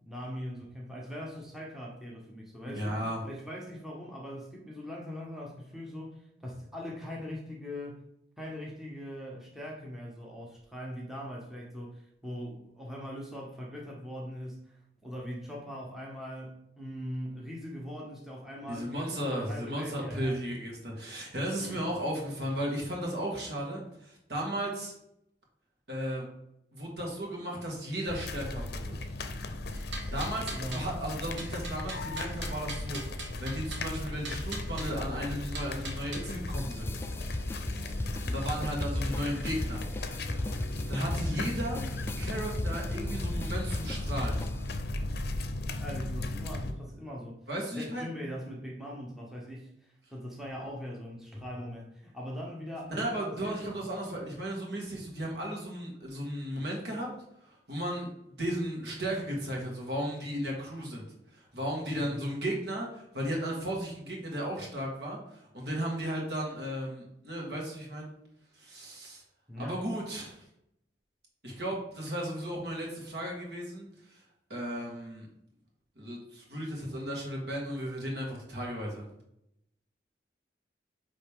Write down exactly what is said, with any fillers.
Nami und so kämpfe. Als wären das so Side-Charaktere für mich, so, weißt Ja, du? Ich weiß nicht warum, aber es gibt mir so langsam, langsam das Gefühl so, dass alle keine richtige, keine richtige Stärke mehr so ausstrahlen, wie damals vielleicht so, wo auf einmal Lysop vergöttert worden ist, oder wie Chopper auf einmal ein Riese geworden ist, der auf diese einmal Monster, diese halbe Welt beherrscht. Monsterpilzgegner. Ja, das ist mir auch aufgefallen, weil ich fand das auch schade. Damals äh, wurde das so gemacht, dass jeder stärker wurde. Damals, Ja. hat- also als ich das damals gemerkt habe, war das so, wenn die zum Beispiel, wenn die Flugbande an eine dieser neue Insel gekommen sind, da waren halt dann so die neuen Gegner. Da hatte jeder Charakter irgendwie so einen Moment zum Strahlen. Also, das ist immer, das ist immer so. Weißt du nicht Vielleicht mehr? Green das mit Big Mom und was weiß ich. Das, das war ja auch wieder so ein Strahlmoment. Aber dann wieder. Nein, aber du hast, ich glaube, das anders, weil ich meine, so mäßig, so, die haben alle so einen, so einen Moment gehabt, wo man deren Stärke gezeigt hat, so warum die in der Crew sind. Warum die dann so einen Gegner, weil die hatten einen vorsichtigen Gegner, der auch stark war, und den haben die halt dann, ähm, ne, weißt du, wie ich meine? Aber Ja. gut, ich glaube, das wäre sowieso auch meine letzte Frage gewesen. Ähm, also würde ich das jetzt an der Stelle beenden und wir sehen einfach die Tage weiter.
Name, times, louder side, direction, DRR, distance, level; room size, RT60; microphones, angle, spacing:
voice 1, 0.0-8.0 8.4-20.4 21.6-21.8 30.5-30.8 45.8-47.4 47.7-53.7 62.0-62.2 69.5-69.8, equal, ahead, -3 dB, 0.8 m, -41 dB
voice 2, 2.7-3.2 18.7-24.9 25.9-26.3 26.7-29.0 30.1-36.9 38.0-39.8 40.9-41.9 42.2-44.4 47.5-48.1 52.9-57.1 57.4-61.1 61.3-68.1 68.5-69.2 69.5-70.4 71.4-74.2 74.5-75.3 76.0-79.0, equal, 65° right, -2 dB, 1.9 m, -35 dB
sound 1, 28.1-46.7, left 2 dB, 60° left, 0.6 m, -36 dB
sound 2, 29.7-30.9 31.4-33.9 34.2-34.9 35.5-36.3, right 2 dB, 85° right, 1.3 m, -41 dB
sound 3, 36.5-44.7, left 1 dB, 15° left, 0.3 m, -36 dB
9.2 x 3.2 x 3.6 m, 0.80 s
head